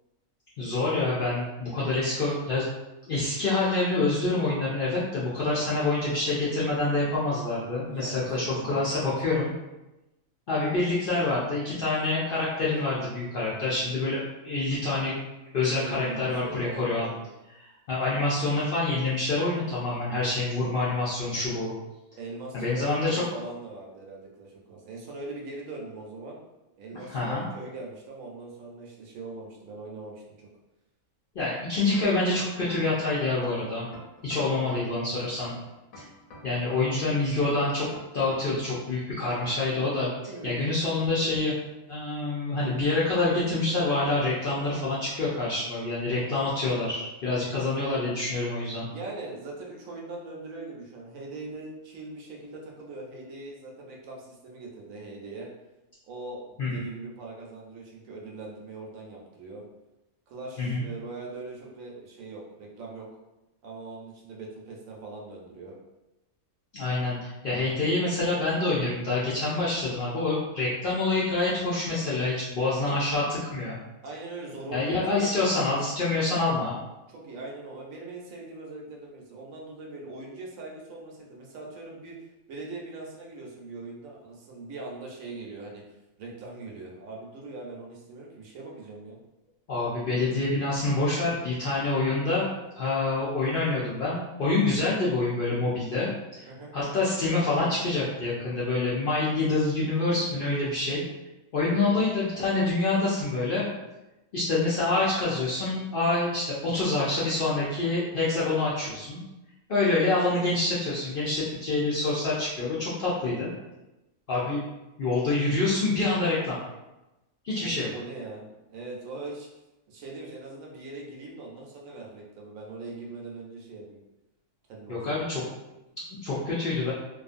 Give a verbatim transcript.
Zor ya, ben bu kadar eski o- ya eski hallerini özlüyorum oyunların, evet, de bu kadar sene boyunca bir şey getirmeden de yapamazlardı. Mesela Yani Clash of Clans'a bakıyorum. Abi birlikler vardı. iki tane karakterin vardı, büyük karakter. Şimdi böyle elli tane özel karakter var inanılmaz ya. pre-korean. Ha, animasyonları falan yenilemişler oyunu tamamen. Her şeyin vurma animasyonu şu bu. Ha, Elmaslı benim zamanımda köyler çok... falan da vardı herhalde Clash of Clans. En son öyle bir geri döndüm o zaman. Elmaslı olan bir Aha. köy gelmişti ama ondan sonra işte şey olmamıştı. Ben oynamamıştım çok. Ya ikinci köy bence çok kötü bir hataydı ya bu arada. Hiç olmamalıydı bana sorarsan. Yani oyuncuların ilgi odağını çok dağıtıyordu. Çok büyük bir karmaşaydı o da. Ya günün Evet. sonunda şeyi eee, hani bir yere kadar getirmişler ve hala reklamları falan çıkıyor karşıma. Yani reklam atıyorlar. Birazcık kazanıyorlar diye düşünüyorum o yüzden. Yani zaten üç oyundan döndürüyor gibi şu an. Heyday'de chill bir şekilde takılıyor. Heyday zaten reklam sistemi getirdi Heyday'e. O Hı hı. deli gibi para kazandırıyor çünkü ödüllendirmeyi oradan yaptırıyor. Hı Clash hı. e, Royale'de öyle çok re- şey yok, reklam yok. Ama onun içinde Battle Pass'ten falan döndürüyor. Aynen. Ya Heyday'yi mesela ben de oynuyorum. Daha geçen başladım abi. O reklam olayı gayet hoş mesela. Hiç boğazından aşağı tıkmıyor. Aynen öyle Ya, zorunluluk ya yok. istiyorsan al, istemiyorsan alma. Çok iyi, aynen o. Benim en sevdiğim özelliklerden birisi. Ondan dolayı böyle oyuncuya saygısı olması yeter. Mesela atıyorum bir belediye binasına giriyorsun bir oyunda. Anasın bir anda şey geliyor hani reklam geliyor. Abi dur ya, ben onu istemiyorum ki, bir şeye bakacağım ya. Abi belediye binasını boş ver. Bir tane oyunda aa, oyun oynuyordum ben. Oyun güzel de bir oyun, böyle mobilde. Aha. Hatta Steam'e falan çıkacaktı yakında, böyle My Little Universe mi ne, öyle bir şey. Oyunun olayı da bir tane dünyadasın böyle. İşte mesela ağaç kazıyorsun. A işte otuz ağaçla bir sonraki hexagonu açıyorsun. Öyle öyle alanı genişletiyorsun. Genişlettikçe yeni resource'lar çıkıyor. Böyle çok tatlıydı. Abi yolda yürüyorsun, bir anda reklam. Hiçbir şey Of, o yok. ne ya? Evet, o hiç şey demiş, en azından bir yere gireyim de ondan sonra ver reklamı. Ben oraya girmeden önce şey yapayım. Kendime Yok abi, vakit çok ayırayım. çok kötüydü.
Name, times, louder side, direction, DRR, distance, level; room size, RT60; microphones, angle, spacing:
voice 1, 0.6-2.6 3.1-9.5 10.5-15.1 15.5-17.1 17.6-21.7 22.5-23.2 26.9-27.4 31.3-33.9 34.2-35.5 36.0-36.1 36.4-37.9 38.1-40.1 40.4-41.5 41.9-48.9 56.6-56.8 60.6-60.8 66.7-73.8 74.7-76.8 89.7-92.5 92.8-96.5 96.7-101.0 101.5-103.7 104.3-109.2 109.7-113.5 114.3-114.6 115.0-116.6 117.4-117.9 124.9-125.4 126.1-126.9, left 2 dB, 60° left, -8 dB, 0.5 m, -27 dB
voice 2, 7.8-9.0 9.3-9.4 15.7-17.3 22.2-26.4 26.8-30.5 34.4-34.8 40.3-40.5 46.2-46.4 48.9-55.5 56.1-59.6 60.3-63.1 63.6-65.8 74.0-75.8 77.1-82.2 82.5-85.8 86.2-89.2 96.5-96.7 101.7-102.0 117.5-119.5 119.9-124.0 124.7-125.3, right 3 dB, 75° right, -1 dB, 1.0 m, -41 dB
sound 1, 31.9-33.0 33.4-35.0 35.4-37.0 37.4-39.0 39.4-39.7, left 2 dB, 85° left, 1.0 m, -47 dB
2.5 x 2.4 x 2.4 m, 0.99 s
omnidirectional pair, 1.4 m